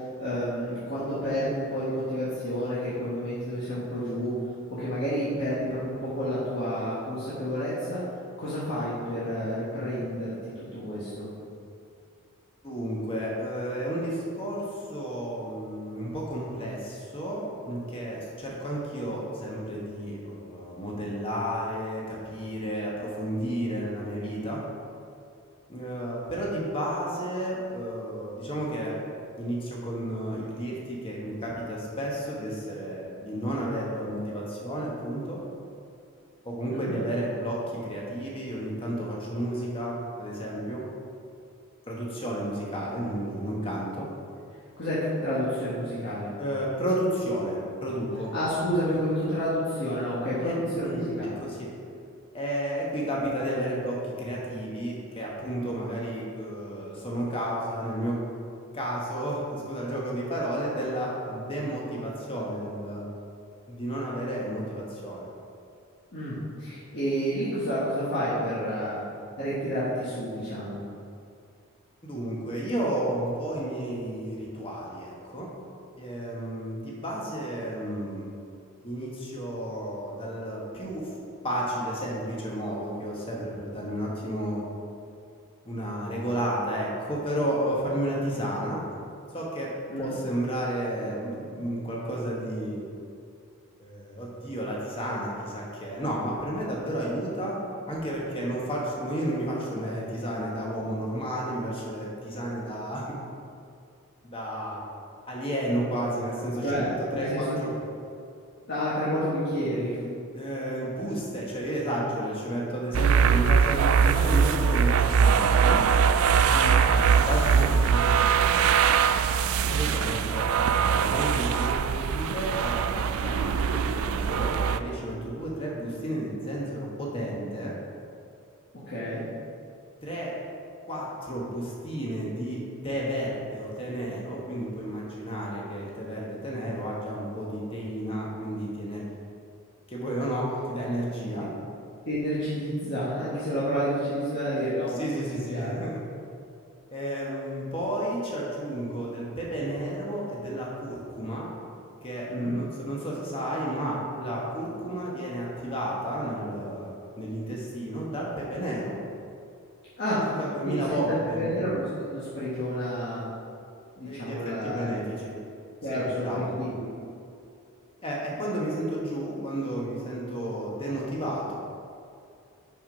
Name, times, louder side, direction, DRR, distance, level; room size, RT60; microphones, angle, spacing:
voice 1, 0.2-4.3 4.8-8.0 8.4-11.3 36.7-36.9 44.8-44.9 45.2-46.3 48.3-51.3 66.1-69.0 69.4-70.8 89.9-90.2 106.6-107.6 108.7-110.0 116.5-116.8 128.9-129.3 141.4-141.5 142.0-145.8 152.3-152.5 160.0-160.2 160.6-163.2 164.0-165.0 165.8-166.9, equal, 50° left, -11 dB, 1.6 m, -30 dB
voice 2, 12.6-24.6 25.7-29.0 29.4-35.4 36.4-40.8 41.9-44.1 46.4-48.3 50.4-51.7 52.3-58.2 58.7-63.0 63.7-65.3 72.0-75.5 76.0-78.3 78.8-81.1 81.4-84.6 85.6-88.8 89.3-92.9 93.8-97.6 97.9-103.1 104.2-104.8 105.3-107.7 110.3-115.8 116.9-118.5 119.7-127.8 130.0-130.3 130.9-139.0 139.9-141.5 144.8-146.0 146.9-151.5 152.0-159.0 160.4-161.7 164.1-165.3 165.9-166.5 168.0-171.5, right 1 dB, 25° left, -3 dB, 1.2 m, -32 dB
sound 1, 112.9-124.8, right 6 dB, 70° right, 0.3 m, -22 dB
6.0 x 5.4 x 5.2 m, 2.4 s
head